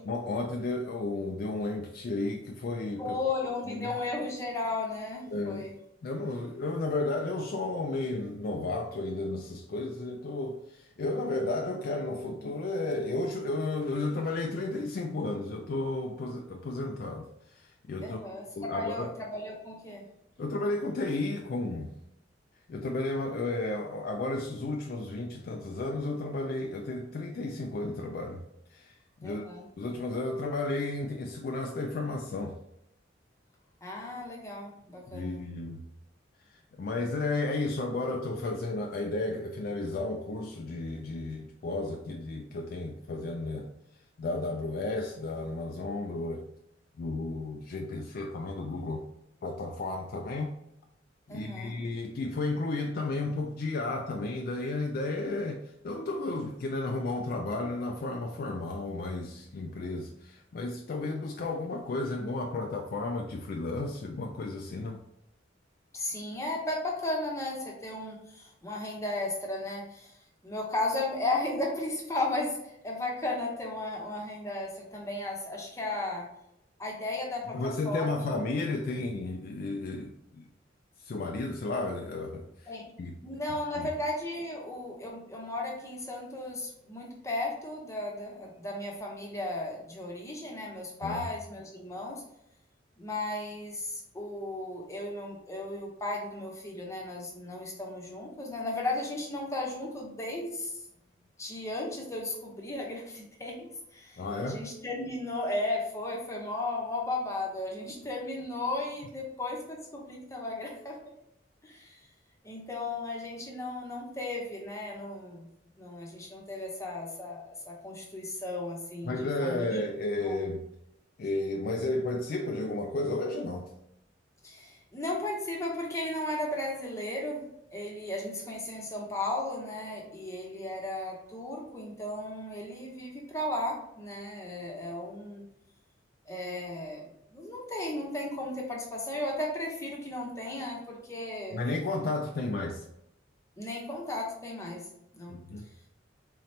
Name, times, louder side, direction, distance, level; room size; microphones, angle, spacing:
voice 1, 0.0-3.2 3.7-3.9 5.3-5.7 6.0-18.2 18.6-19.1 20.4-21.9 22.7-28.4 28.7-28.9 29.2-29.5 29.8-32.6 35.1-35.8 36.5-43.7 44.2-46.5 47.0-49.0 49.4-50.5 51.3-65.0 77.5-80.4 81.0-83.2 83.8-83.9 91.0-91.3 104.2-104.6 119.0-120.6 121.2-123.7 141.5-142.8 145.3-145.7, left 2 dB, 50° left, 0.3 m, -33 dB
voice 2, 3.0-5.7 18.0-20.0 29.2-29.6 33.8-35.4 51.3-51.8 65.9-70.1 70.4-76.3 76.8-78.3 82.7-82.9 83.2-92.2 93.0-100.9 101.4-111.0 111.6-112.0 112.4-115.5 115.8-119.8 120.2-120.4 124.4-135.5 136.3-141.6 143.6-144.9 145.1-145.4, left 2 dB, 15° left, 0.8 m, -35 dB
3.8 x 2.9 x 3.2 m
head